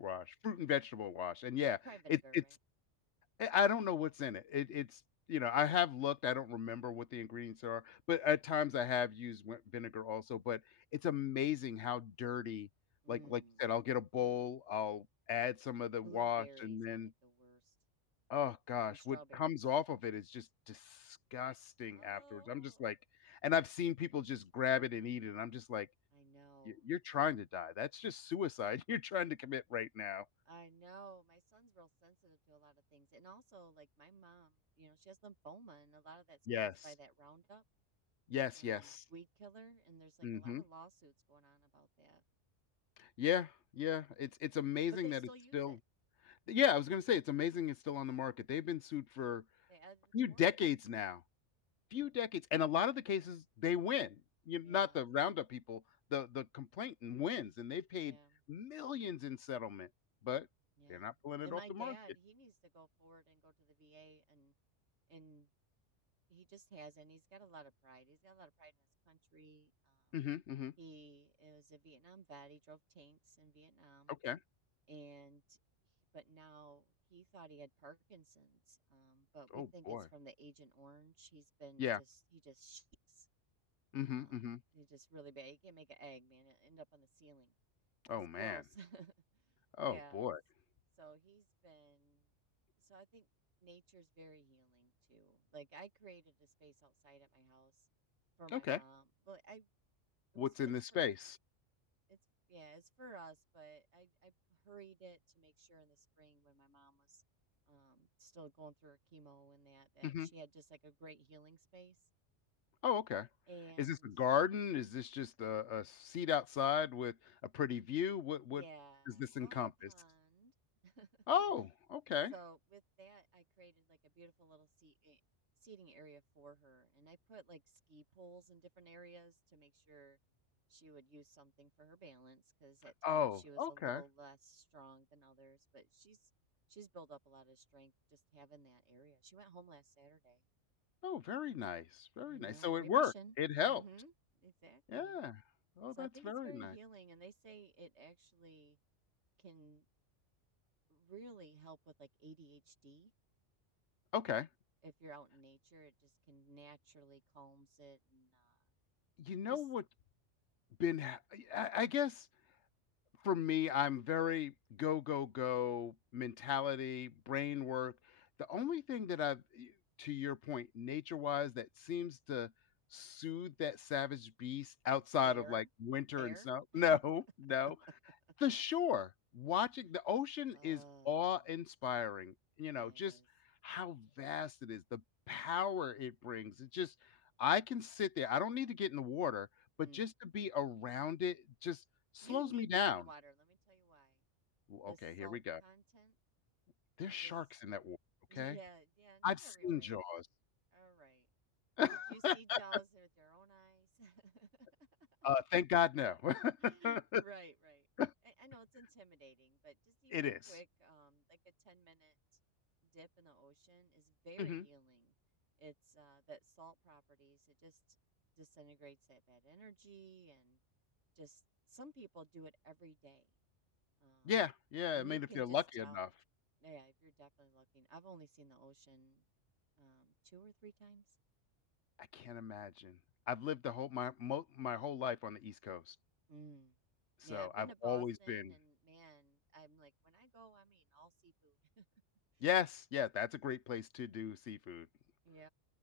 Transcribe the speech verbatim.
wash, fruit and vegetable wash, and yeah, Probably it vinegar, right? it's I I don't know what's in it. It it's you know, I have looked, I don't remember what the ingredients are, but at times I have used win vinegar also, but it's amazing how dirty like like you Mm. said, I'll get a bowl, I'll add some of the wash, and Blueberries are then like the worst. oh Or gosh, what comes strawberries. off of it is just disgusting afterwards. I'm just Oh. like and I've seen people just grab it and eat it, and I'm just like, I "Y know. you're trying to die. That's just suicide you're trying to commit right now." I know. My son's real sensitive to a lot of things, and also, like, my mom, you know, she has lymphoma, and a lot of that's caused by Yes. that Roundup, Yes, um, yes. weed killer, and there's, like, a lot Mhm. of lawsuits going on about that. Yeah, yeah, it's it's But amazing they that still it's use it. still yeah, I was gonna say it's amazing it's still on the market. They've been sued for They added a it to few more decades places. now. Few decades, and a lot of the cases, they win. You not Yeah. the Roundup people, the the complainant wins, and they've paid Yeah. millions in settlement, but they're Yeah. not pulling it And off my the dad, market. he needs to go forward and go to the VA, and and he just hasn't. He's got a lot of pride. He's got a lot of pride in his country. Um, Mhm, mhm. he is a Vietnam vet. He drove tanks in Vietnam, Okay. and but now he thought he had Parkinson's, um, but we Oh, think it's boy. from the Agent Orange. He's been Yeah. just he just shakes. Mhm, Um, mhm. he's just really bad. He can't make a egg, man. It end up on the ceiling. Oh, It's man. gross. Oh, Yeah. boy. So he's been so I think nature's very healing too. Like I created a space outside at my house for my Okay. mom. But I it's What's in it's this for space? it's yeah, it's for us, but I I hurried it to make sure in the spring when my mom was um still going through her chemo and that that Mhm. she had just like a great healing space. Oh, okay. Is this a And garden? Is this just a a seat outside with a pretty view? What what does yeah, this well, I have a encompass? pond. Oh, okay. So with that, I created like a beautiful little seat eh, seating area for her, and I put like ski poles in different areas to make sure she would use something for her balance because at times Oh, she was a okay. little less strong than others, but she's she's built up a lot of strength just having that area. She went home last Saturday. Oh, very nice, very I nice. know, So it worked. remission. It helped. Mhm. Exactly. Yeah. Oh, So I that's think it's very very nice. healing, and they say it actually can really help with like A D H D. Okay. If you're out in nature, it just can naturally calms it and, uh, You know just what been ha I I guess for me, I'm very go, go, go mentality, brain work. The only thing that I've y to your point, nature-wise, that seems to soothe that savage beast outside of, like, air. winter and Air. snow no, no. The shore. Watching the ocean is Oh, awe-inspiring, you know, it just is. how vast it is, the power it brings. It just I can sit there. I don't need to get in the water, but Mm. just to be around it just You slows me need to get in the down. water, let me tell you why. W The okay, here we salt go. content, There's this sharks in that water, okay? yeah, yeah, I've not seen everywhere. Jaws. Alright. Did you see Jaws with your own eyes? Uh, thank God, no. Right, right. I I know it's intimidating, but just even It a is. quick, um, like a ten minute dip in the ocean is very Mhm. healing. It's uh, that salt properties, it just disintegrates that bad energy, and just some people do it every day. Um, Yeah, yeah, I and you mean, if can you're just lucky tell, enough. yeah, if you're definitely looking. I've only seen the ocean um, two or three times. I can't imagine. I've lived the whole my mo my whole life on the East Coast, Mm. Yeah, so I've been I've to always Boston, been and man, I'm like, when I go, I'm eating all seafood. Yes, yeah, that's a great place to do seafood. Yeah.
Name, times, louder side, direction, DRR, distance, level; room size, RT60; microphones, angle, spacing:
voice 1, 0.0-1.8 2.1-2.4 3.4-5.0 5.3-10.6 10.9-12.7 13.1-17.1 18.3-23.0 23.2-25.9 26.6-30.2 36.5-36.7 38.3-39.0 40.2-40.6 43.0-45.2 45.5-45.8 46.3-49.4 50.1-51.2 51.9-54.2 54.5-55.8 56.1-58.2 58.5-59.9 60.2-60.5 60.9-62.0 70.1-70.7 74.1-74.4 79.5-80.0 81.8-82.0 83.9-84.6 88.1-88.6 89.8-90.4 98.5-98.8 100.4-101.4 110.0-110.3 112.8-113.3 113.8-117.2 117.5-118.6 119.2-119.7 121.3-122.3 133.0-134.0 141.0-143.1 143.4-143.8 144.9-145.4 145.8-146.7 154.1-154.5 159.2-159.8 160.8-162.3 163.2-167.9 168.4-169.7 170.0-172.5 172.9-177.7 178.4-183.2 183.6-185.0 185.3-186.9 187.4-189.5 189.8-191.8 192.1-193.0 194.7-195.6 197.0-198.0 198.4-198.6 199.2-200.3 201.8-202.6 205.2-207.2 208.0-208.1 210.1-210.4 214.4-214.6 224.2-226.1 232.1-233.0 233.3-235.9 237.3-238.5 242.4-244.9, left 9 dB, 70° left, 1.0 m, -36 dB
voice 2, 1.8-2.5 13.0-13.7 16.0-17.8 18.9-19.5 21.9-22.9 26.1-26.9 30.5-37.6 38.6-42.2 44.9-45.8 49.7-50.4 52.1-52.3 54.6-55.0 58.0-58.4 60.8-64.5 65.1-65.5 66.3-68.7 69.1-70.1 70.8-74.1 74.9-75.6 76.1-83.3 84.1-84.4 84.7-87.5 88.1-89.1 89.8-90.3 91.0-92.3 92.8-93.3 93.6-97.7 98.4-99.7 100.3-101.2 102.1-102.2 102.5-107.2 107.7-112.0 113.5-114.1 118.5-120.5 120.8-121.1 122.3-125.2 125.6-127.6 127.9-130.2 130.7-136.3 136.7-140.4 142.2-143.3 143.6-144.1 144.4-145.2 145.9-148.8 149.4-149.8 150.9-153.1 154.8-158.6 159.5-159.6 175.2-175.7 176.2-177.0 180.5-181.5 182.7-183.3 189.8-190.1 192.2-194.2 194.9-196.2 197.2-197.4 198.3-199.9 200.7-201.3 201.9-204.7 206.6-207.9 208.2-212.1 212.9-215.1 215.6-217.8 218.4-220.6 221.2-221.4 221.7-223.2 224.0-224.3 224.9-226.0 226.6-229.2 229.8-231.0 236.3-236.8 237.2-241.9 242.4-242.5 245.2-245.5, right 3 dB, 65° right, 2.3 m, -57 dB
open air
omnidirectional pair, 1.2 m